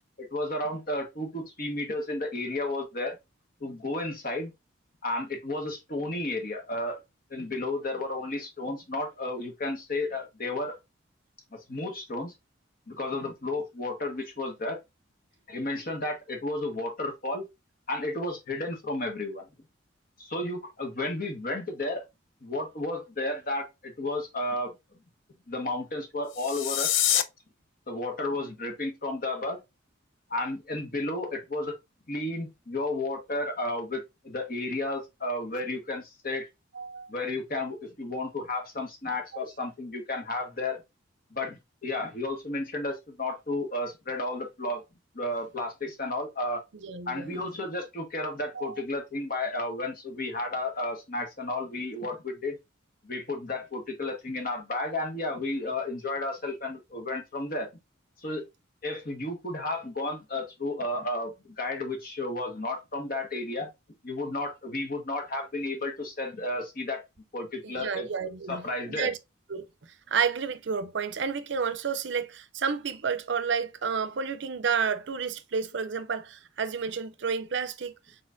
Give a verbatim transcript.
It was around uh, two to three meters in the area was there to go inside, and it was a stony area. Uh, and below there were only stones. Not uh, you can say uh, they were uh, smooth stones because of the flow of water which was there. He mentioned that it was a waterfall and it was hidden from everyone. So you, uh, when we went there, what was there that it was uh, the mountains were all over us. The water was dripping from the above, and in below it was a clean pure water uh, with the areas uh, where you can sit, where you can, if you want to have some snacks or something, you can have there. But yeah, he also mentioned us to not to uh, spread all the pl- uh, plastics and all. Uh, and we also just took care of that particular thing by uh, once we had our uh, snacks and all. We what we did, we put that particular thing in our bag, and yeah, we uh, enjoyed ourselves and went from there. So if you could have gone uh, through a, a guide which uh, was not from that area, you would not, we would not have been able to set, uh, see that particular Yeah, uh, yeah, yeah. surprise there. That's true. I agree with your points, and we can also see like some people are like uh, polluting the tourist place. For example, as you mentioned, throwing plastic.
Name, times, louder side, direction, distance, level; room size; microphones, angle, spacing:
voice 1, 0.2-3.2 3.6-4.5 5.0-7.0 7.3-10.8 11.5-12.3 12.9-14.8 15.5-17.4 17.9-19.5 20.2-22.0 22.4-24.7 25.5-27.0 27.9-29.6 30.3-31.7 32.1-36.5 37.1-40.8 41.3-44.8 45.1-46.6 47.0-52.6 53.0-57.7 58.2-58.4 58.8-63.7 64.0-67.0 67.3-68.1 68.5-69.1, left 2 dB, 45° left, 1.3 m, -32 dB
sound 1, 26.3-27.2, left 11 dB, 75° left, 0.4 m, -25 dB
voice 2, 36.7-37.1 46.8-47.5 48.5-48.8 67.6-69.2 69.5-77.9, right 6 dB, 60° right, 0.5 m, -31 dB
4.3 x 4.0 x 2.6 m
head